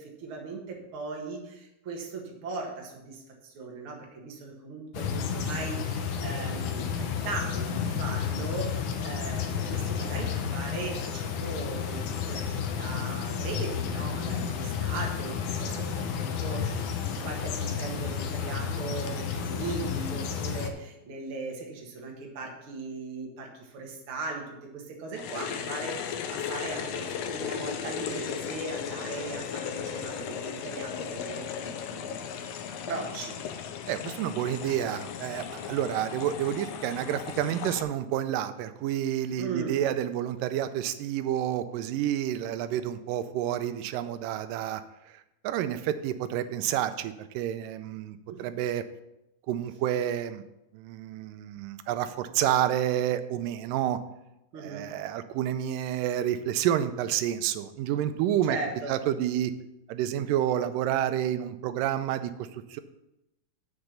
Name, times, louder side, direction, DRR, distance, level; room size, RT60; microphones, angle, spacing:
voice 1, 0.0-33.4 39.4-39.8 48.3-48.4 54.5-54.9 58.5-58.9, right 3 dB, 45° right, 0 dB, 2.1 m, -38 dB
sound 1, 4.9-20.7, left 7 dB, 75° left, 2.2 m, -31 dB
Water Bottle Filling, 25.1-37.8, left 8 dB, 90° left, 1.4 m, -36 dB
voice 2, 33.9-44.8 45.4-48.8 49.5-50.4 50.7-54.0 54.6-58.6 58.9-59.5 59.9-62.8, right 11 dB, 85° right, 12 dB, 2.3 m, -29 dB
7.2 x 6.7 x 6.7 m, 0.90 s
omnidirectional pair, 3.8 m